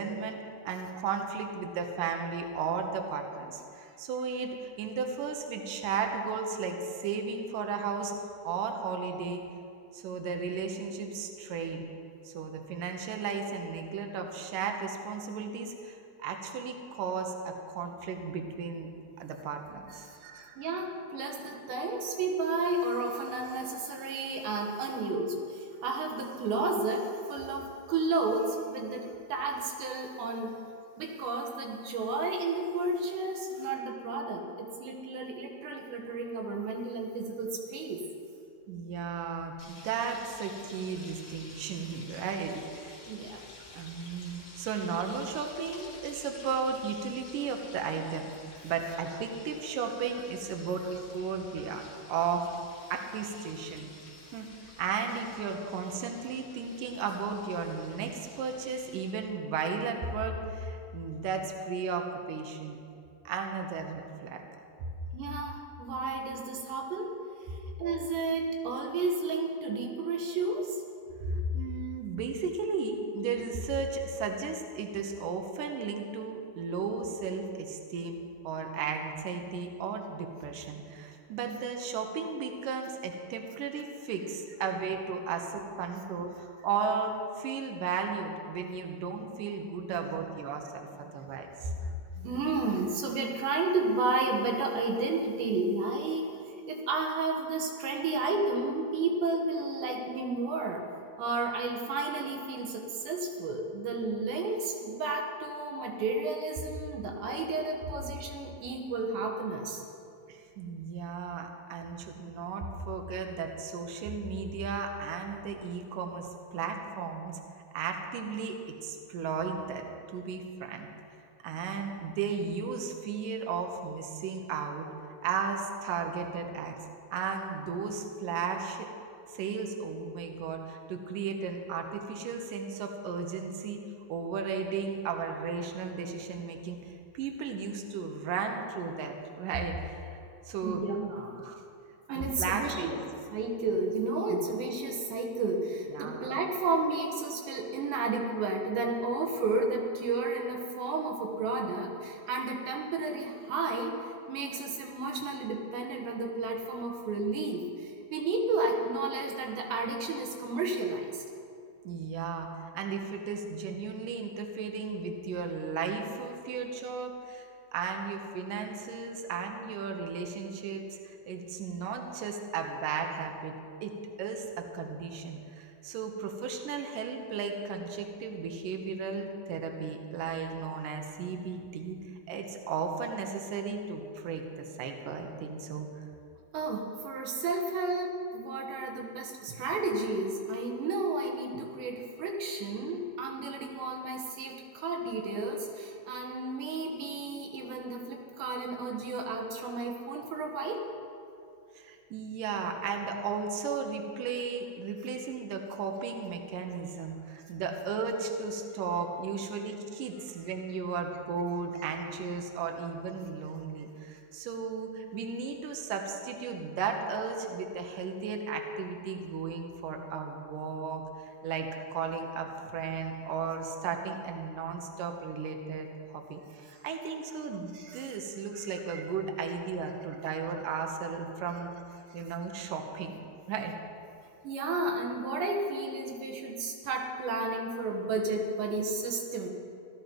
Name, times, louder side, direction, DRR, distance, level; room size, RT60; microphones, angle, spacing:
voice 1, 0.0-8.1 8.4-9.4 9.9-11.9 12.2-18.9 19.2-20.6 38.7-42.9 43.7-48.3 48.6-52.5 52.9-53.9 54.3-62.8 63.3-64.4 64.8-64.9 71.2-90.9 91.1-91.7 110.3-117.4 117.7-119.9 120.1-120.9 121.4-124.9 125.2-126.8 127.1-128.9 129.3-133.8 134.1-140.2 140.5-140.8 141.4-141.6 142.1-143.0 144.3-144.5 145.9-146.3 161.8-173.9 174.2-182.0 182.3-185.9 201.8-231.8 232.1-233.2 233.5-233.8, right 5 dB, 70° right, 4 dB, 2.2 m, -35 dB
voice 2, 19.9-30.6 31.0-38.0 43.1-43.4 65.1-67.2 67.5-70.8 89.9-90.1 91.0-91.3 91.7-96.3 96.7-100.8 101.2-109.8 140.6-141.4 142.1-143.0 143.3-154.0 154.3-161.2 186.5-200.8 227.7-228.2 228.6-228.7 234.4-239.5, right 3 dB, 85° right, 1 dB, 3.6 m, -32 dB
sound 1, 39.6-59.1, left 3 dB, 40° left, 1.9 m, -51 dB
16.5 x 12.5 x 4.6 m, 2.5 s
omnidirectional pair, 4.9 m